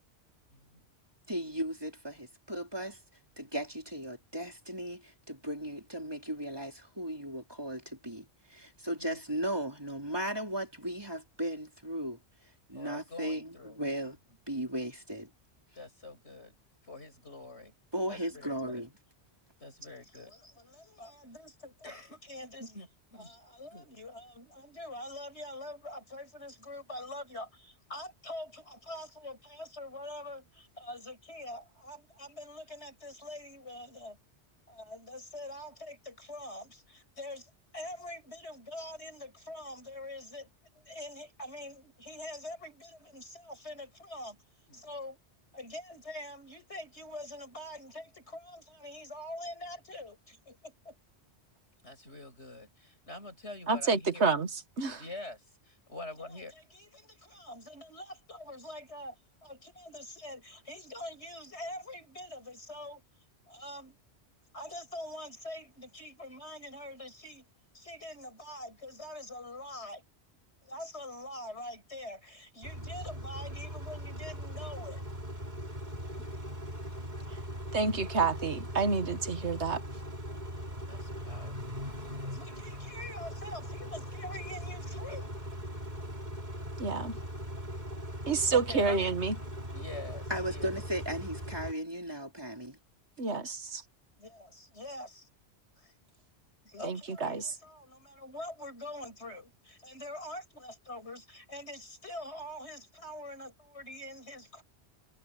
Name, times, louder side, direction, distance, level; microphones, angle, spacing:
voice 1, 0.5-0.9 9.0-9.2 10.1-10.3 12.8-13.8 14.0-14.1 15.7-16.6 16.8-17.7 18.1-18.8 19.6-34.2 34.7-40.5 40.7-44.4 44.7-45.2 45.5-51.0 51.8-54.3 55.0-63.0 63.5-64.0 64.5-67.5 67.7-70.0 70.6-75.1 80.9-81.8 82.2-85.3 88.5-89.0 89.7-90.9 94.2-95.3 95.8-95.9 96.6-104.6, left 1 dB, 85° left, 7.2 m, -45 dB
voice 2, 1.3-3.0 3.4-12.2 12.7-14.2 14.5-15.3 17.9-18.9 90.3-92.8, equal, 20° right, 4.5 m, -36 dB
voice 3, 53.7-54.5 54.8-55.0 77.7-79.8 86.8-87.2 88.3-89.4 93.2-93.8 96.8-97.6, right 4 dB, 85° right, 1.9 m, -29 dB
Car / Idling / Accelerating revving vroom, 72.6-91.7, equal, 40° right, 4.5 m, -40 dB
omnidirectional pair, 1.1 m